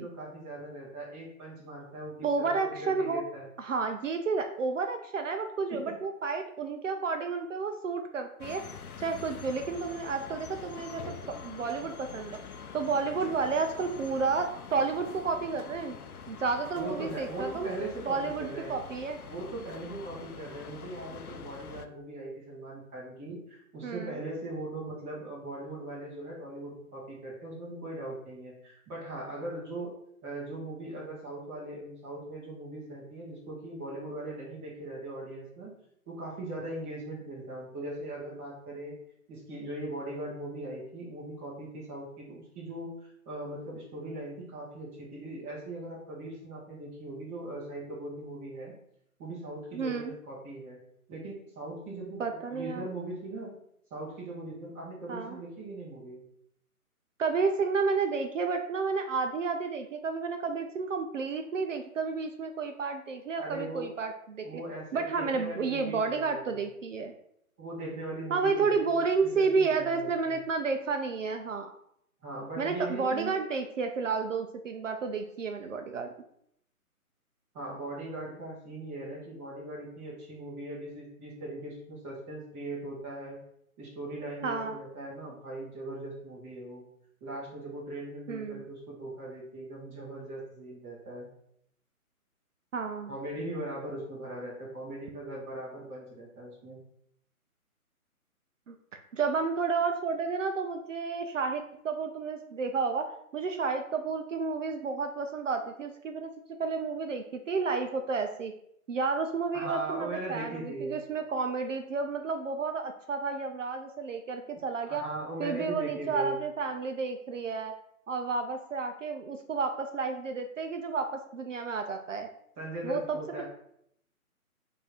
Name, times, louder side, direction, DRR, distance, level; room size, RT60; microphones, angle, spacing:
voice 1, 0.0-3.5 5.7-6.0 16.6-18.8 19.3-29.9 30.2-35.7 36.1-38.9 39.3-48.7 49.2-50.8 51.1-53.5 53.9-56.2 63.4-63.8 64.4-66.6 67.6-68.9 69.2-70.4 72.2-73.3 77.5-83.4 83.8-86.8 87.2-91.3 93.1-96.8 109.5-110.9 114.9-116.4 122.6-123.4, right 1 dB, 10° right, -8 dB, 0.7 m, -40 dB
voice 2, 2.2-3.2 3.6-8.6 9.0-12.4 12.7-16.0 16.3-17.7 18.1-19.2 23.8-24.2 49.7-50.1 52.2-52.9 55.1-55.4 57.2-64.6 64.9-67.1 68.3-71.7 72.6-76.1 84.4-84.8 88.3-88.6 92.7-93.1 98.7-98.8 99.1-106.3 106.6-108.5 108.9-115.0 115.4-117.7 118.1-122.3 122.8-123.4, right 4 dB, 60° right, 6 dB, 0.5 m, -31 dB
sound 1, 8.4-21.9, left 6 dB, 80° left, 0.6 m, -45 dB
4.8 x 2.7 x 3.5 m, 0.72 s
figure-of-eight pair, 145°, 44 cm